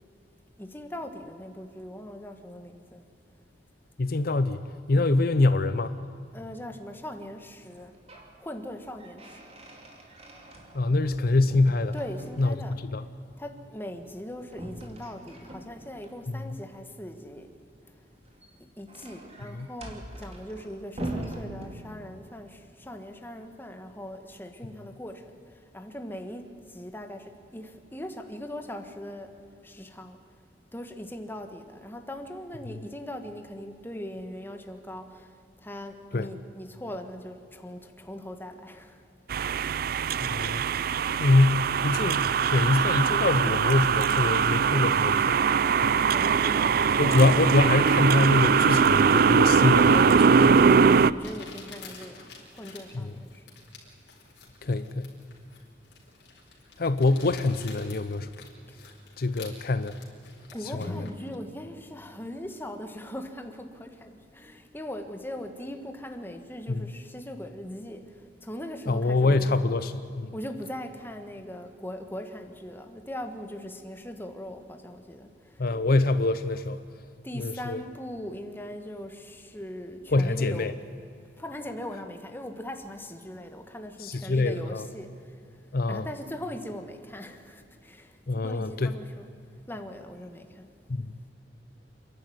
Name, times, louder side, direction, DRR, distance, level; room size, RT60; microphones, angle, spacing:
voice 1, 0.6-3.0 6.3-7.9 8.4-9.5 11.9-12.8 13.4-17.5 18.8-29.3 29.6-30.2 30.7-39.0 46.1-47.3 50.7-52.2 52.5-53.4 58.7-58.9 60.5-69.6 70.3-75.7 77.2-80.8 81.4-85.4 85.9-89.3 89.7-90.7, left 1 dB, 10° left, 6 dB, 1.5 m, -40 dB
voice 2, 4.0-6.0 10.7-11.9 12.4-13.0 16.5-16.6 19.5-19.7 36.1-36.3 40.2-40.7 41.2-45.4 45.8-46.0 47.0-50.8 52.9-53.1 54.6-55.1 56.8-58.3 59.2-60.0 60.7-61.1 66.7-66.8 68.9-69.9 70.2-70.3 75.6-76.8 77.3-77.8 80.1-80.7 84.0-84.8 85.7-86.1 88.3-89.0 90.9-91.1, left 2 dB, 55° left, 11 dB, 0.6 m, -25 dB
sound 1, 7.7-8.4 8.7-11.2 11.5-12.7 14.5-16.1 18.1-22.3, right 1 dB, 35° right, 2.6 m, -42 dB
sound 2, 39.3-51.1, right 6 dB, 55° right, 0.4 m, -21 dB
Crumpling crinkling, 51.2-61.3, left 3 dB, 75° left, 4.6 m, -47 dB
27.5 x 11.5 x 9.4 m, 2.5 s
head